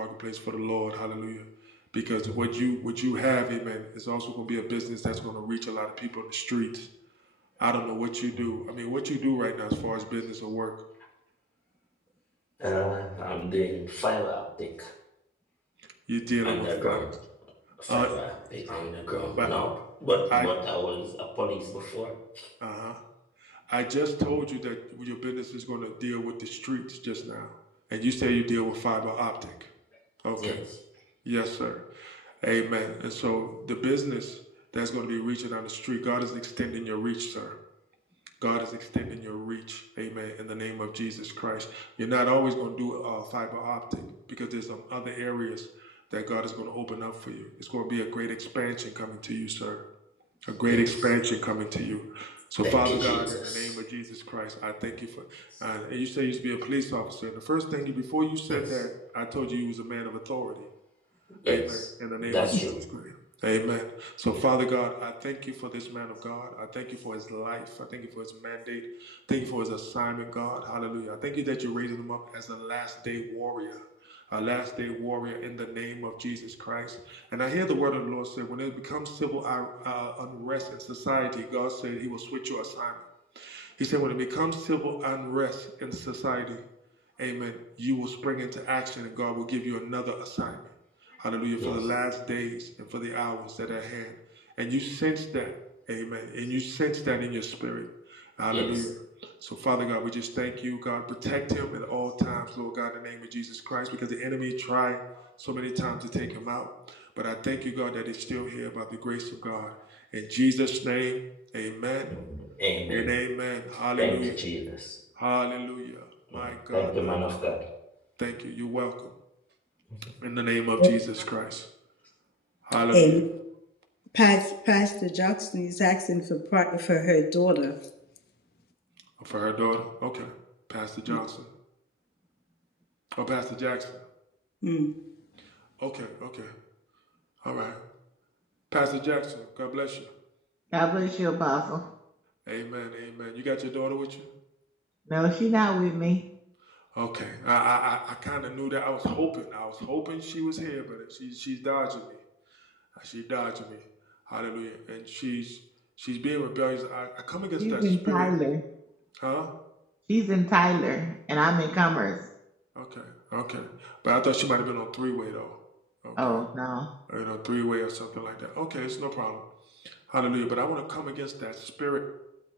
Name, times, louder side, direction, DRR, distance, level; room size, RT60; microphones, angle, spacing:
voice 1, 0.0-1.4 1.9-6.9 7.6-10.7 16.1-17.0 17.9-18.1 19.4-19.5 20.3-20.5 22.6-23.0 23.7-27.5 27.9-29.5 30.2-30.6 31.3-34.4 34.7-37.6 38.4-44.0 44.3-49.8 50.4-60.6 61.5-62.5 62.9-63.1 63.4-73.8 74.1-82.9 83.4-86.6 87.2-90.6 91.2-94.1 94.6-95.5 95.9-97.8 98.1-98.9 99.2-105.0 105.4-109.7 110.1-111.2 111.5-112.2 112.9-114.4 115.2-116.0 116.3-117.2 118.2-118.9 120.2-121.7 122.7-123.2 129.2-130.3 130.7-131.4 133.1-133.9 135.8-136.5 137.4-137.8 138.7-140.0 142.5-144.3 146.9-152.0 153.0-153.8 154.3-155.6 156.0-158.3 159.2-159.5 162.8-165.5 166.0-166.4 167.1-169.4 169.8-172.0, right 2 dB, 70° right, 4 dB, 1.5 m, -31 dB
voice 2, 12.6-14.9 16.4-17.1 17.8-19.7 20.0-22.5 30.4-30.8 50.7-50.8 52.6-53.8 55.5-55.6 58.5-58.8 61.4-61.9 62.2-62.8 80.4-80.7 91.1-91.2 91.6-91.9 98.5-98.9 112.1-113.1 114.0-115.0 116.3-117.6 119.9-120.0, equal, 10° left, -4 dB, 4.3 m, -31 dB
voice 3, 124.6-127.7 131.1-131.2 134.6-134.9, left 1 dB, 60° left, 6 dB, 1.0 m, -22 dB
voice 4, 140.7-141.8 145.1-146.2 157.6-158.6 160.1-162.2 166.2-166.9, right 1 dB, 10° right, 3 dB, 0.8 m, -25 dB
15.5 x 12.5 x 3.4 m, 0.83 s
head